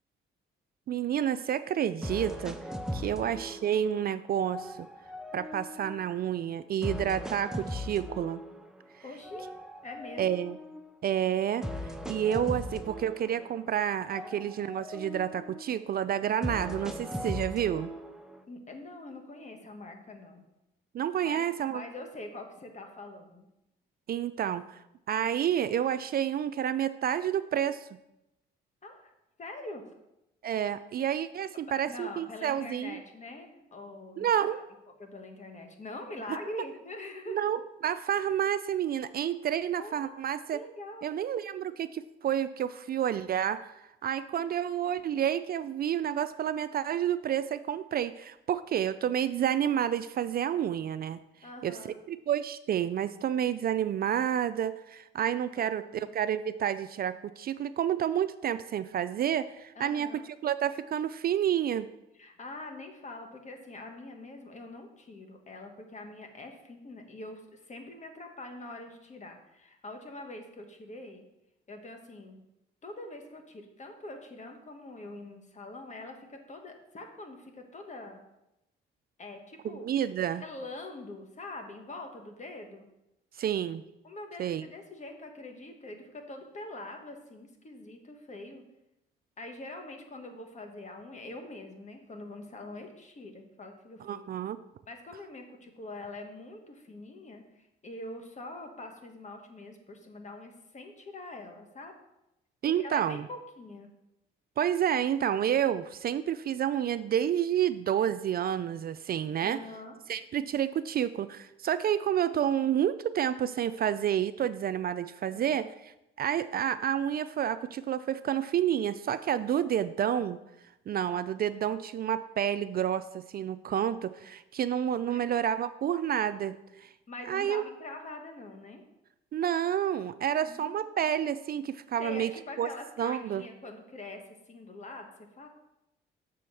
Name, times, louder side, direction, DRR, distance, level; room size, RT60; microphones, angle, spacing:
voice 1, 0.9-2.6 2.9-4.9 5.3-8.4 10.2-10.6 11.0-17.9 20.9-21.8 24.1-24.8 25.1-27.9 30.4-33.0 34.2-34.6 37.3-40.6 41.0-43.7 44.0-51.2 51.6-60.1 60.4-61.9 79.6-80.4 83.4-83.8 84.4-84.6 94.0-94.6 102.6-103.3 104.6-109.6 110.1-120.4 120.9-126.9 127.3-127.6 129.3-132.3 132.6-132.7 133.0-133.4, right 10 dB, 50° right, 14 dB, 0.4 m, -29 dB
sound 1, 1.3-1.4 2.0-4.0 4.4-6.2 6.8-8.8 9.2-11.0 11.6-13.8 14.0-15.8 16.4-18.4, left 1 dB, 5° right, 0.6 m, -39 dB
voice 2, 2.9-3.3 9.0-9.5 9.8-10.4 14.2-14.5 18.5-20.5 21.2-23.5 28.8-29.1 29.4-29.8 31.8-34.6 35.0-37.5 39.7-41.0 44.3-44.7 51.4-52.0 55.5-56.1 59.7-60.3 62.1-71.3 71.7-72.4 72.8-78.2 79.2-79.9 80.3-82.9 84.0-88.6 89.4-94.5 94.9-101.9 102.6-103.9 109.4-110.0 115.3-115.7 125.1-125.3 127.1-128.8 130.5-130.8 132.0-135.1 135.4-135.5, left 2 dB, 35° left, 4 dB, 1.4 m, -44 dB
6.8 x 4.9 x 5.7 m, 0.89 s
cardioid pair, 90°, 20 cm